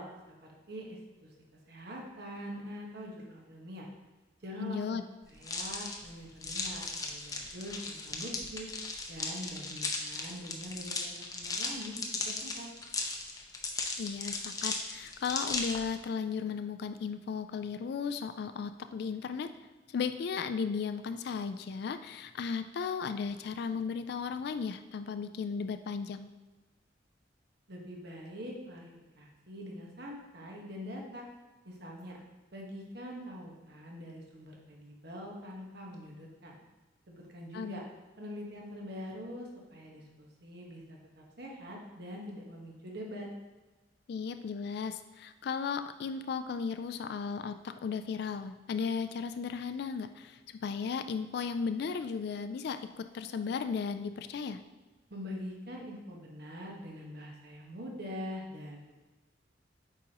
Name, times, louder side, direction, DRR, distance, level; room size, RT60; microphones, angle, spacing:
voice 1, 0.0-1.3 1.7-3.9 4.4-5.0 5.3-8.7 9.1-12.7 27.7-31.2 31.6-32.2 32.5-36.5 37.1-37.8 38.2-43.3 55.1-58.8, equal, 60° right, -1 dB, 1.2 m, -44 dB
voice 2, 4.6-5.0 14.0-19.5 19.9-26.3 37.5-37.8 44.1-54.6, left 5 dB, 60° left, 9 dB, 0.3 m, -35 dB
sound 1, 5.4-15.9, left 3 dB, 20° left, 0.7 m, -37 dB
8.5 x 5.0 x 2.9 m, 1.2 s
head